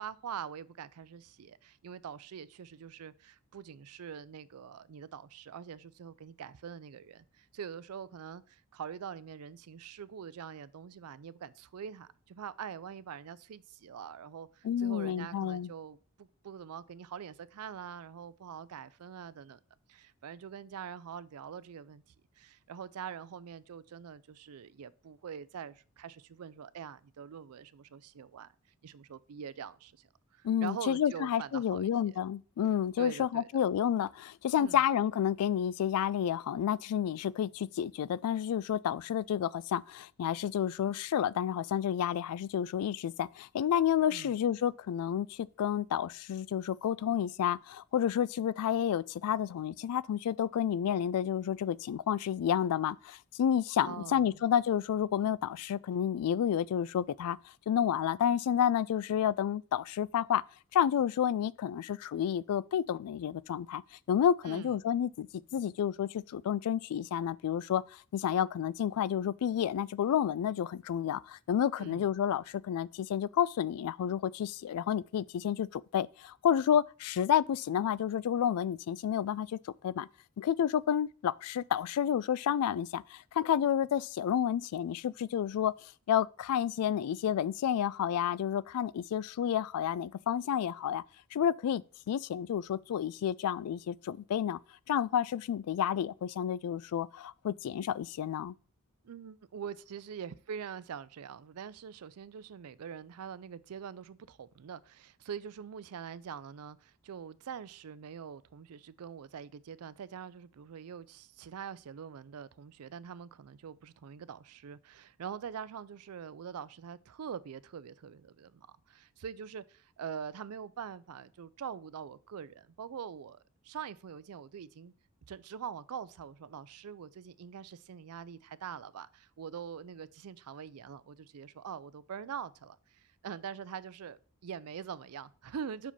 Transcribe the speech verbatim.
八画我也不敢开始写，因为导师也确实就是不仅是那个你的导师，而且是最后给你改分的那个人。所以有的时候可能考虑到里面人情世故的这样一点东西吧，你也不敢催他，就怕哎，万一把人家催急了，然后嗯，最后人家可能明白。就不不怎么给你好脸色看啦，然后不好好改分啊等等的。反正就跟家人好好聊了这个问题，然后家人后面就真的就是也不会再开始去问说，哎呀，你的论文什么时候写完，你什么时候毕业这样的事情了，然嗯，其实后这个还是就反倒好有一些。用的，嗯，就是对的说还是对的。有用的。就像嗯。家人可能给你一些压力也好，那其实你是可以去解决的。但是就是说导师的这个好像你还是就是说试了，但是好像这个压力还是就是说一直在。诶，那你有没有试嗯。着就是说可能去跟导师就是说沟通一下，或者说是不是他也有其他的同学，其他同学都跟你面临的就是说这个情况是一样的吗？其实你想像你哦。说的就是说如果没有导师，可能你一个月就是说给他就弄完了，但是现在呢，就是要等导师发话，这样就是说你可能是处于一个被动的这个状态。有没有可能就是嗯。说你自己自己就是说去主动争取一下呢？比如说你想要可能尽快就是说毕业，那这个论文呢就很重要，有没有可能嗯。就是说老师可能提前就告诉你，然后如何去写，然后你可以提前去准备。或者说实在不行的话，就是说这个论文你前期没有办法去准备嘛，你可以就是说跟老师导师就是说商量一下，看看就是说在写论文前，你是不是就是说要看一些哪一些文献也好呀，就是说看哪一些书也好呀，哪个方向也好呀，是不是可以提前就是说做一些这样的一些准备呢？这样的话是不是你的压力也会相对就是说会减少一些呢？嗯，我其实也非常想这样子，但是首先就是每个人他的那个阶段都是不同的，所以就是目前来讲的呢，就暂时没有同学是跟我在一个阶段，再加上就是比如说也有其其他要写论文的同学，但他们可能就不是同一个导师，然后再加上就是我的导师他特别特别特别特别的忙，所以就是呃他没有办法就照顾到我个人，包括我上一封邮件我都已经直直晃我告诉他，我说老师，我最近应该是心理压力太大了吧，我都那个急性肠胃炎了，我就直接说哦，我都 burn out 了，嗯，但是他就是也没怎么样，就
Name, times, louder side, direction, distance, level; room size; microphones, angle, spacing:
voice 1, 0.0-19.6 19.9-22.0 22.4-28.5 28.8-30.1 30.3-32.2 33.0-33.6 34.6-34.8 44.1-44.3 53.8-54.4 64.5-64.7 71.8-72.0 99.0-123.4 123.6-124.9 125.3-135.9, right 7 dB, 85° right, 0.4 m, -44 dB
voice 2, 14.6-15.7 30.4-57.4 57.7-60.4 60.7-63.8 64.1-67.8 68.1-80.1 80.4-91.0 91.3-94.6 94.9-98.5, left 9 dB, 85° left, 0.3 m, -30 dB
5.6 x 5.0 x 5.3 m
head